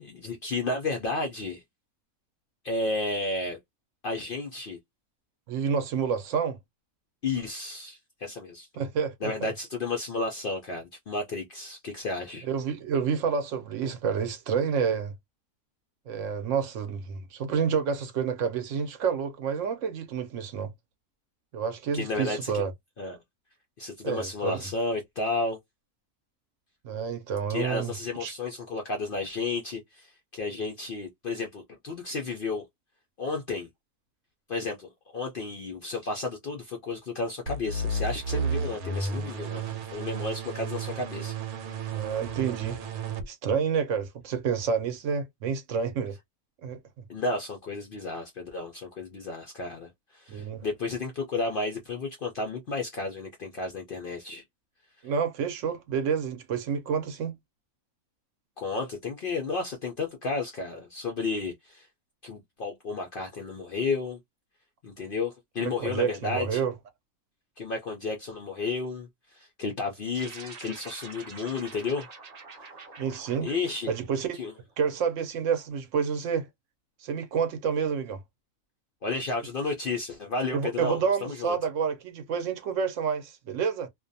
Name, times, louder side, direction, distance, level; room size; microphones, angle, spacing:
voice 1, 0.0-1.6 2.6-3.6 4.0-4.8 7.2-8.7 9.2-12.5 21.9-22.6 23.0-23.2 23.8-25.6 27.5-32.7 33.2-33.7 34.5-39.6 39.9-41.4 41.8-42.0 47.1-54.4 58.6-61.9 62.2-64.2 64.8-66.6 67.6-72.1 73.4-73.9 74.3-74.5 79.0-81.6, left 3 dB, 75° left, 0.5 m, -32 dB
voice 2, 5.5-6.6 8.8-9.3 12.5-15.1 16.1-20.7 21.5-22.7 24.0-24.6 26.8-27.9 28.2-28.3 41.9-42.8 43.3-46.2 46.6-47.0 50.3-50.7 55.0-57.3 65.6-66.7 73.0-73.5 73.9-74.4 74.8-76.5 77.0-78.2 80.5-83.9, right 6 dB, 65° right, 0.8 m, -29 dB
sound 1, 37.5-43.2, right 3 dB, 85° right, 1.1 m, -32 dB
sound 2, 70.1-74.8, right 4 dB, 50° right, 0.5 m, -46 dB
2.5 x 2.2 x 2.5 m
omnidirectional pair, 1.6 m